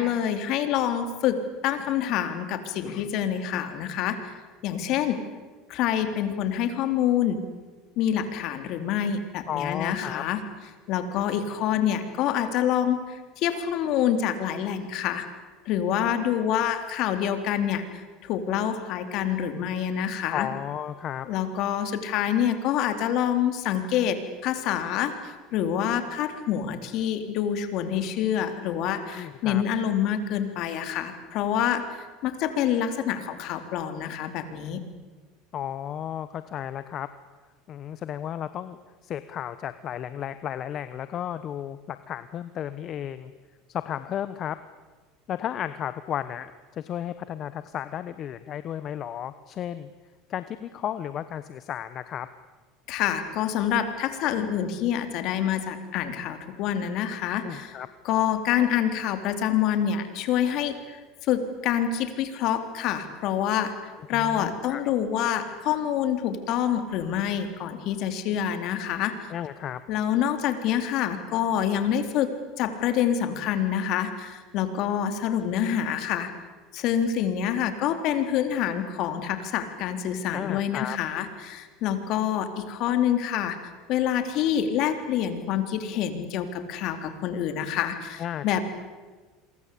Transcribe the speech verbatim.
เลยให้ลองฝึกตั้งคำถามกับสิ่งที่เจอในข่าวนะคะ อย่างเช่นใครเป็นคนให้ข้อมูล มีหลักฐานหรือไม่แบบอ๋อเนี้ยนะคคะ รับแล้วก็อีกข้อเนี่ยก็อาจจะลองเทียบข้อมูลจากหลายแหล่งค่ะ หรือว่าดูว่าข่าวเดียวกันเนี่ยถูกเล่าคล้ายกันหรือไม่อะนะคะ อ๋อครับแล้วก็สุดท้ายเนี่ยก็อาจจะลองสังเกตภาษาหรือว่าพาดหัวที่ดูชวนให้เชื่อหรือว่าอืมครับเน้นอารมณ์มากเกินไปอะค่ะเพราะว่ามักจะเป็นลักษณะของข่าวปลอมนะคะแบบนี้ อ๋อเข้าใจแล้วครับอืมแสดงว่าเราต้องเสพข่าวจากหลายแหล่งแหล่งหลายๆแหล่งแล้วก็ดูหลักฐานเพิ่มเติมนี่เองสอบถามเพิ่มครับแล้วถ้าอ่านข่าวทุกวันน่ะจะช่วยให้พัฒนาทักษะด้านอื่นๆได้ด้วยไหมหรอเช่นการคิดวิเคราะห์หรือว่าการสื่อสารนะครับค่ะก็สำหรับทักษะอื่นๆที่อาจจะได้มาจากอ่านข่าวทุกวันนะนะคะอืมครับก็การอ่านข่าวประจำวันเนี่ยช่วยให้ฝึกการคิดวิเคราะห์ค่ะเพราะว่าอืเรามอะต้องครับดูว่าข้อมูลถูกต้องหรือไม่ก่อนที่จะเชื่อนะคะอาครับแล้วนอกจากเนี้ยค่ะก็ยังได้ฝึกจับประเด็นสำคัญนะคะแล้วก็สรุปเนื้อหาค่ะซึ่งสิ่งเนี้ยค่ะก็เป็นพื้นฐานของทักษะการสื่อสารอาด้วยครับนะคะ แล้วก็อีกข้อหนึ่งค่ะเวลาที่แลกเปลี่ยนความคิดเห็นเกี่ยวกับข่าวกับคนอื่นนะคะอาคแบบรับ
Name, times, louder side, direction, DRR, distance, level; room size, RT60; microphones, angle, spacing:
voice 1, 0.0-4.3 4.6-5.2 5.7-7.4 8.0-10.4 10.9-15.3 15.7-20.5 21.3-31.8 32.2-34.8 52.9-57.7 58.0-69.1 69.9-76.3 76.7-83.6 83.9-88.6, left 9 dB, 60° left, 8 dB, 3.7 m, -27 dB
voice 2, 9.5-10.2 20.3-21.3 29.1-29.6 35.5-37.1 37.7-43.3 43.7-44.6 45.3-49.9 50.3-52.3 57.4-57.9 64.1-64.9 69.3-69.8 80.3-81.0 88.2-88.6, left 10 dB, 40° left, 13 dB, 1.2 m, -33 dB
27.5 x 23.5 x 8.7 m, 1.3 s
supercardioid pair, 115°, 0 cm